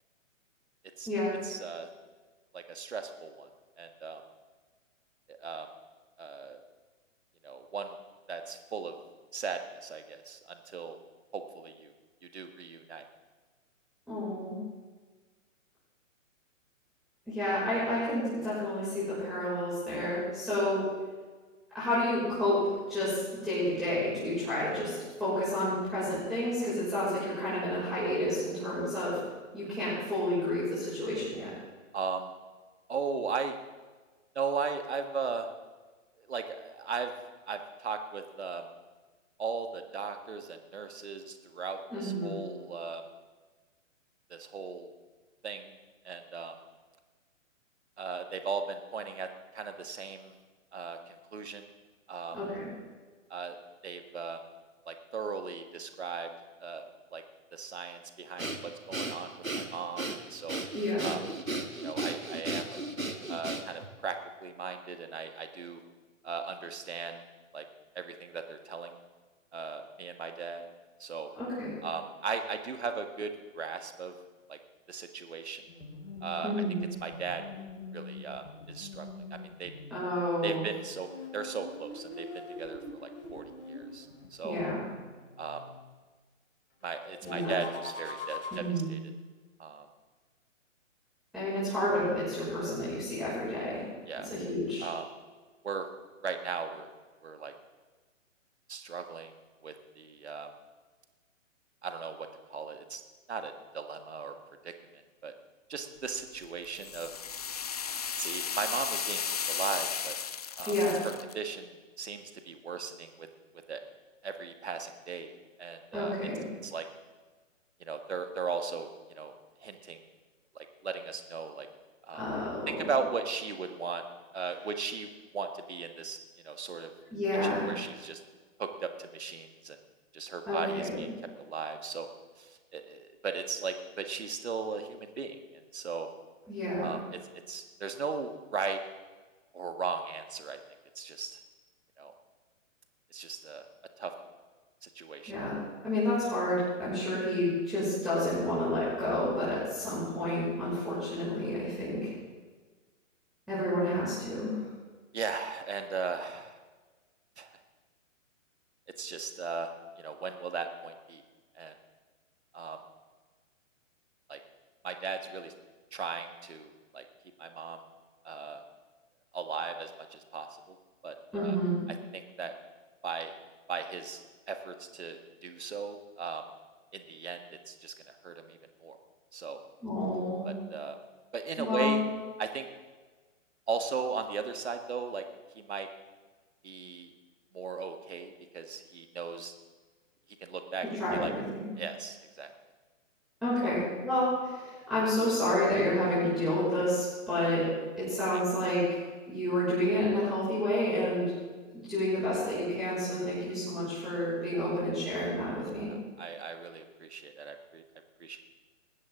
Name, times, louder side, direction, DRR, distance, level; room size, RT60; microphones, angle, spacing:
voice 1, 1.4-1.9 2.5-3.5 3.8-4.2 5.3-5.7 6.2-6.6 7.4-8.0 8.3-9.0 9.3-11.0 11.3-11.9 12.2-13.0 31.9-32.3 32.9-33.6 34.4-35.5 36.2-37.1 37.5-38.7 39.4-43.1 44.3-44.9 45.4-45.8 46.0-46.6 48.0-50.4 50.7-51.7 52.1-52.4 53.3-53.6 53.8-54.4 54.9-56.3 56.6-57.2 57.5-60.6 61.0-61.2 61.8-62.7 63.3-65.8 66.2-67.2 67.5-67.7 68.0-69.0 69.5-70.6 71.0-71.3 71.8-74.2 74.5-74.6 74.9-75.6 76.2-76.5 77.0-77.7 77.9-79.7 80.4-84.6 85.4-85.6 86.8-89.0 89.6-89.9 94.1-94.3 94.8-95.1 95.6-95.9 96.2-96.9 97.2-97.5 98.7-99.3 99.6-100.5 101.8-103.0 103.3-104.3 104.6-105.3 105.7-107.1 108.2-110.2 110.6-110.7 111.0-113.3 113.7-113.8 114.2-115.3 115.6-116.2 116.6-116.9 117.8-119.4 119.6-120.0 120.6-121.7 122.0-122.2 122.7-124.0 124.3-126.2 126.4-126.9 127.4-128.2 128.6-129.8 130.1-131.1 131.4-132.1 132.4-136.1 136.8-137.0 137.5-138.8 139.5-140.6 141.0-141.4 142.0-142.1 143.1-143.7 144.0-144.1 144.8-145.3 155.1-156.6 157.4-157.6 159.0-159.7 160.0-161.2 161.6-161.8 162.5-162.8 164.3-164.4 164.8-165.5 165.9-167.1 167.4-167.8 168.2-168.6 169.3-170.8 171.0-171.6 172.1-172.5 173.0-173.3 173.7-174.2 174.5-176.5 176.9-179.0 179.3-179.6 180.4-181.0 181.3-182.0 182.4-182.7 183.7-185.2 185.5-185.9 186.6-187.1 187.5-189.5 190.4-190.9 191.1-191.3 191.8-192.5 193.6-193.8 198.3-198.4 205.9-207.8 208.2-208.4, right 5 dB, 55° right, 7 dB, 1.8 m, -37 dB
voice 2, 14.1-14.6 17.3-20.8 21.7-29.2 29.5-31.5 41.9-42.3 52.3-52.7 60.7-61.1 71.3-71.8 76.4-76.9 79.9-80.6 84.4-84.8 87.2-87.5 88.5-88.9 91.3-93.8 94.3-94.9 110.7-111.0 115.9-116.4 122.2-122.8 127.1-127.7 130.5-131.0 136.5-137.0 145.3-145.5 145.8-152.1 153.5-154.6 171.3-171.8 179.8-180.5 181.6-182.0 190.9-191.7 193.4-197.6 198.0-198.8 199.3-201.4 201.7-205.9, left 1 dB, ahead, -12 dB, 6.1 m, -30 dB
Breathing, 58.4-63.9, right 2 dB, 90° right, 1.8 m, -36 dB
sound 1, 75.7-80.0 81.0-85.8 87.0-88.6, left 3 dB, 60° left, 2.9 m, -44 dB
sound 2, 106.2-111.3, left 7 dB, 30° left, 0.5 m, -35 dB
20.0 x 16.0 x 3.8 m, 1.3 s
figure-of-eight pair, 130°, 39 cm